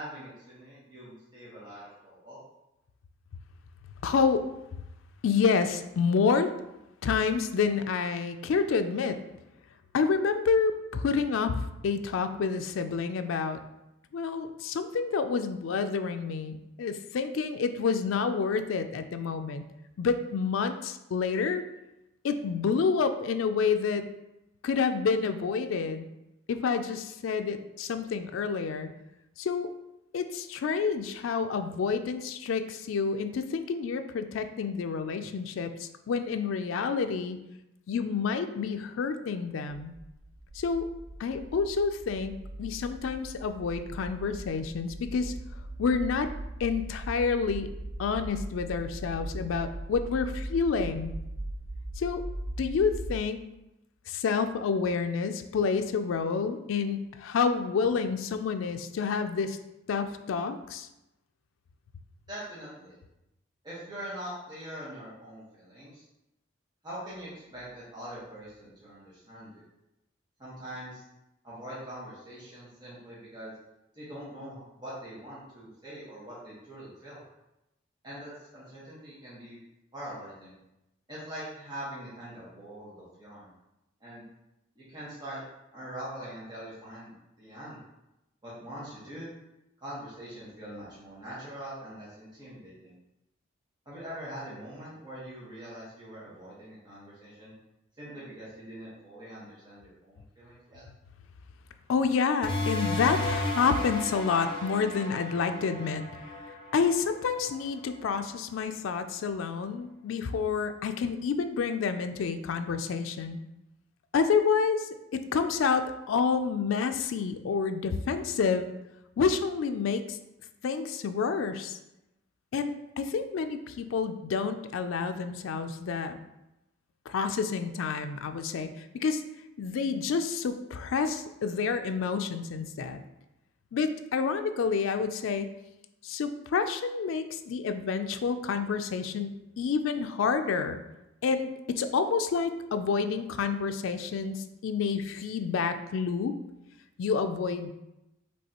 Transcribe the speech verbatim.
navigazione di un stable aeroporto? Oh, yes, more times than I care to admit. I remember putting off a talk with a sibling about, well, something that was bothering me, uh, thinking it was not worth it at the moment. But months later, it blew up in a way that could have been avoided if I just said it something earlier. So it's strange how avoidance tricks you into thinking you're protecting the relationships when in reality, you might be hurting them. So I also think we sometimes avoid conversations because we're not entirely honest with ourselves about what we're feeling. So, do you think self awareness plays a role in how willing someone is to have these tough talks? Definitely. If you're not clear on your own feelings, how can you expect that other person to understand you? Sometimes avoid conversations simply because they don't know what they want to say or what they truly feel. And that uncertainty can be paralyzing. It's like having a tangled ball of yarn, and you can start unraveling until you find the end. But once you do, conversation feel much more natural and less intimidating. Have you ever had a moment where you realized you were avoiding a conversation simply because you didn't fully understand your own feelings yet? Oh, yeah, and that happens a lot more than I'd like to admit. I sometimes need to process my thoughts alone before I can even bring them into a conversation. Otherwise, it comes out all messy or defensive, which only makes things worse. And I think many people don't allow themselves the processing time, I would say, because they just suppress their emotions instead. But ironically, I would say suppression makes the eventual conversation even harder. And it's almost like avoiding conversations in a feedback loop. You avoid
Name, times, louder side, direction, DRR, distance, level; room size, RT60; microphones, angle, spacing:
voice 1, 0.0-2.4 62.3-63.0 63.6-66.0 66.8-69.6 70.4-71.0 71.4-73.5 73.9-77.2 78.0-79.6 79.9-80.6 81.1-83.5 84.0-84.2 84.8-85.4 85.7-87.8 88.4-89.3 89.8-92.9 93.8-97.5 98.0-100.8, right 1 dB, 20° right, -9 dB, 1.2 m, -43 dB
voice 2, 4.0-4.4 5.2-6.5 7.0-9.2 9.9-13.6 14.1-19.6 20.0-21.6 22.2-24.1 24.6-26.1 26.5-28.9 29.4-29.7 30.1-37.4 37.9-39.9 40.5-40.8 41.2-45.3 45.8-46.3 46.6-47.7 48.0-51.1 52.0-52.2 52.6-53.4 54.1-59.6 59.9-60.9 101.9-106.0 106.7-113.4 114.1-118.7 119.2-120.2 120.6-121.8 122.5-126.2 127.1-129.2 129.6-133.0 133.7-135.5 136.0-140.8 141.2-146.3 147.0-147.7, left 5 dB, 90° left, 8 dB, 0.3 m, -29 dB
sound 1, 39.9-53.2, right 1 dB, 55° right, 0.4 m, -39 dB
sound 2, 102.4-107.6, left 2 dB, 25° left, 0.9 m, -34 dB
5.3 x 3.3 x 2.9 m, 0.91 s
head